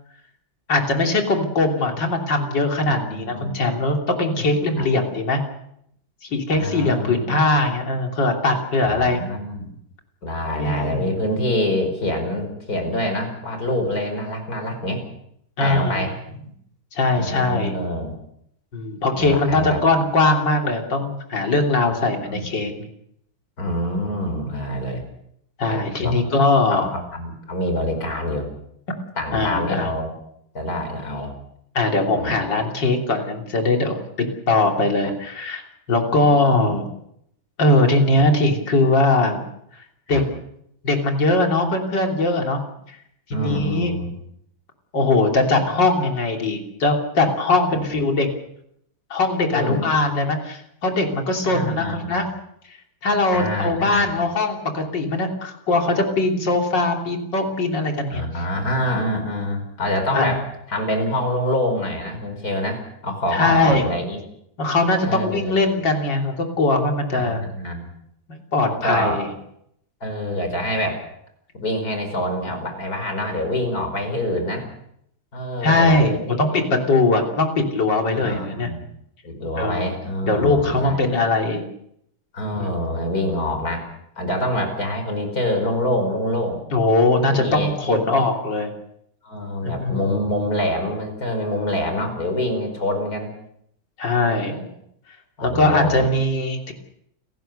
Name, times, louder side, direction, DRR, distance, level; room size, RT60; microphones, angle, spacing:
voice 1, 0.7-5.4 6.2-9.2 10.6-11.1 15.6-16.1 16.9-17.8 18.7-22.7 25.6-26.9 29.3-29.9 31.8-34.0 34.5-36.9 37.6-39.4 40.1-40.2 40.8-42.6 42.9-43.0 43.3-44.0 44.9-48.3 49.1-52.3 53.0-58.2 60.1-60.3 63.3-63.8 64.6-67.4 68.3-69.3 75.6-78.7 79.6-79.9 80.2-81.6 82.6-82.7 86.7-88.7 89.6-90.0 94.0-94.6 95.4-96.7, left 2 dB, 65° left, 2 dB, 3.8 m, -20 dB
voice 2, 2.8-3.6 4.8-4.9 6.5-7.5 8.8-9.7 10.2-15.0 15.6-16.1 17.1-18.2 19.2-19.8 22.3-22.4 23.6-25.0 25.7-26.2 26.7-28.5 29.2-30.1 30.5-31.3 32.1-32.4 35.0-35.1 36.1-36.8 40.1-40.3 43.3-44.1 47.7-48.0 49.5-49.8 51.4-52.2 53.3-54.1 58.1-64.2 65.0-65.5 67.1-67.9 68.7-69.2 70.0-71.0 71.6-74.7 75.3-76.4 78.1-78.9 79.2-81.1 82.3-83.9 84.2-86.6 87.3-88.0 89.2-93.3 94.3-94.6 95.4-96.1, left 1 dB, 45° left, 5 dB, 5.5 m, -26 dB
29.5 x 16.0 x 6.8 m, 0.74 s
omnidirectional pair, 2.2 m